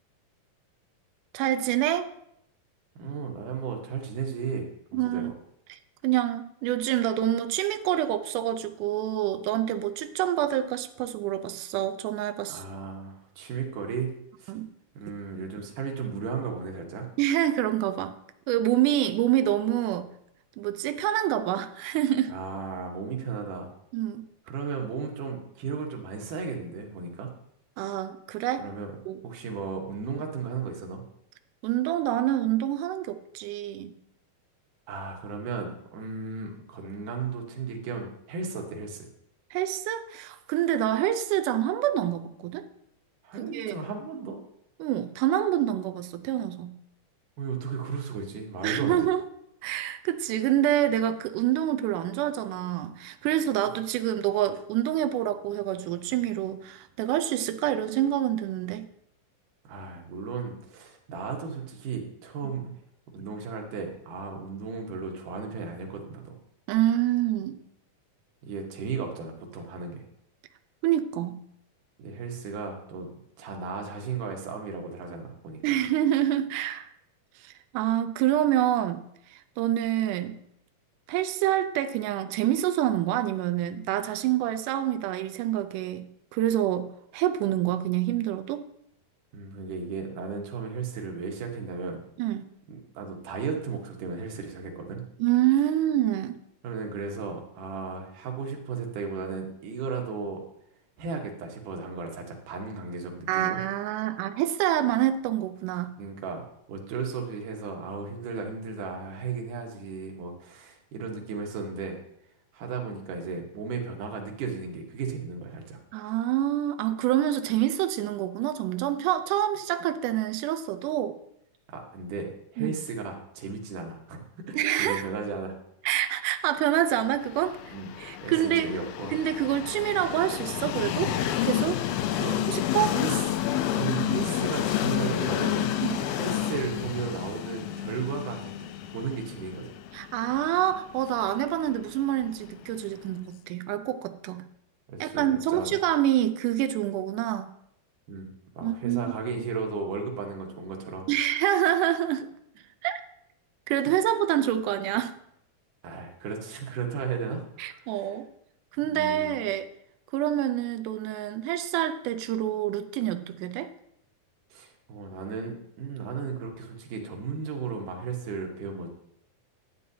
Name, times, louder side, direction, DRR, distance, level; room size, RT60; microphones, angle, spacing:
voice 1, 1.3-2.1 4.9-5.3 5.7-12.6 14.5-14.7 17.2-18.1 18.5-20.1 20.6-22.3 23.9-24.3 27.8-28.7 29.1-29.2 31.6-33.9 39.5-42.7 43.4-43.7 44.8-46.8 48.6-49.2 49.6-58.9 66.7-67.6 70.8-71.4 75.6-76.9 77.4-79.1 79.3-80.4 81.1-86.1 86.3-88.7 92.2-92.4 95.2-96.4 103.3-106.0 115.9-121.2 122.6-122.7 124.6-125.1 125.8-127.7 128.0-128.7 129.1-131.2 131.4-131.8 132.5-133.0 135.8-136.1 139.9-144.4 145.0-147.5 148.6-149.0 151.1-152.3 152.8-153.0 153.7-155.1 157.6-158.3 158.8-159.7 160.1-163.7, right 12 dB, 90° right, 8 dB, 1.8 m, -27 dB
voice 2, 3.0-5.3 12.5-14.1 14.4-14.5 15.0-17.1 22.3-23.7 24.5-27.3 28.6-28.9 29.2-31.0 34.9-39.1 43.2-44.4 47.4-49.1 59.6-62.8 63.1-66.4 68.4-70.1 72.0-75.6 89.3-92.0 92.7-95.0 96.6-100.4 101.0-103.6 106.0-106.4 106.7-112.0 112.5-115.8 121.7-125.6 127.7-127.9 128.2-129.1 132.0-132.4 132.9-133.2 133.6-135.6 136.2-138.5 138.9-139.7 144.9-145.8 148.1-148.3 148.6-151.1 153.8-153.9 155.8-158.2 158.9-159.4 164.5-168.9, right 5 dB, 65° right, 2 dB, 2.6 m, -35 dB
Train, 127.2-143.0, left 11 dB, 85° left, 2.4 m, -30 dB
11.0 x 9.3 x 2.7 m, 0.75 s
omnidirectional pair, 4.2 m